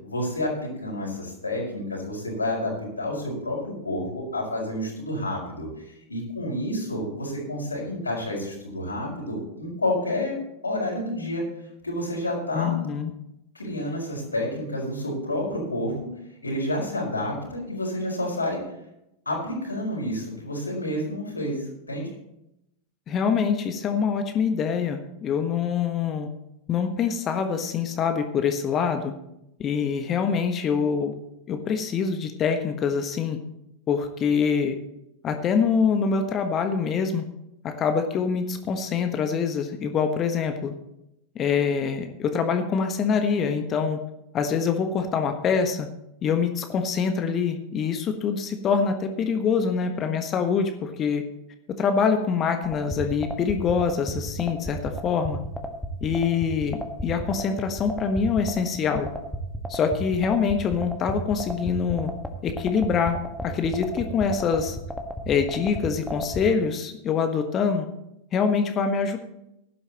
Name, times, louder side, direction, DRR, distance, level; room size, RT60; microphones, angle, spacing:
voice 1, 0.0-10.3 10.6-11.4 11.8-12.7 13.5-16.0 16.4-18.6 19.2-22.1, left 1 dB, 80° left, -2 dB, 4.8 m, -29 dB
voice 2, 12.5-13.1 23.1-26.3 26.7-29.1 29.6-31.1 31.5-33.4 33.9-34.8 35.2-37.3 37.6-40.8 41.3-44.0 44.3-45.9 46.2-51.2 51.7-55.4 56.0-59.1 59.7-62.1 62.4-64.8 65.3-67.9 68.3-69.2, left 6 dB, 30° left, 6 dB, 1.3 m, -25 dB
sound 1, 52.6-66.4, equal, ahead, 1.6 m, -33 dB
17.0 x 11.5 x 3.0 m, 0.84 s
figure-of-eight pair, 90°, 0 cm